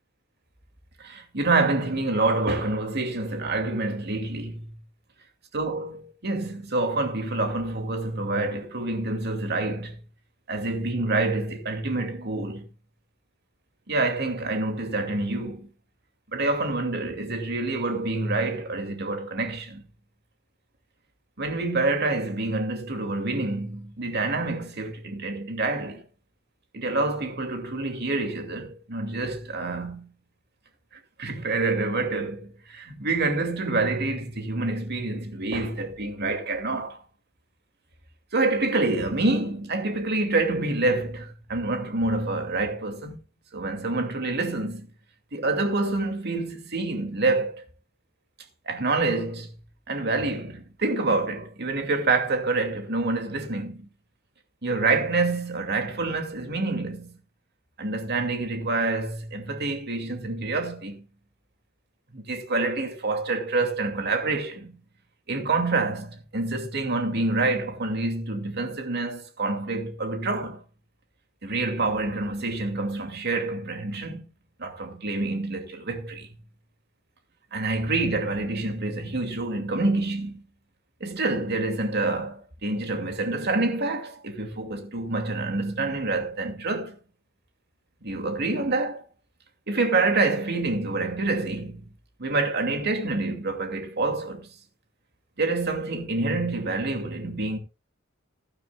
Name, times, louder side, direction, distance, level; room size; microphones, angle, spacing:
voice 1, 1.0-4.7 5.5-10.0 10.5-12.7 13.9-15.7 16.3-19.8 21.4-26.0 26.7-30.1 31.2-37.0 38.3-43.2 43.5-44.9 45.3-47.6 48.7-49.5 49.9-53.9 54.6-57.1 57.8-61.0 62.1-64.7 65.3-70.6 71.4-74.3 74.6-76.3 77.5-80.4 81.0-87.0 88.0-89.0 89.7-91.8 92.2-94.5 95.4-97.6, right 3 dB, 50° right, 2.6 m, -27 dB
16.0 x 12.0 x 2.4 m
head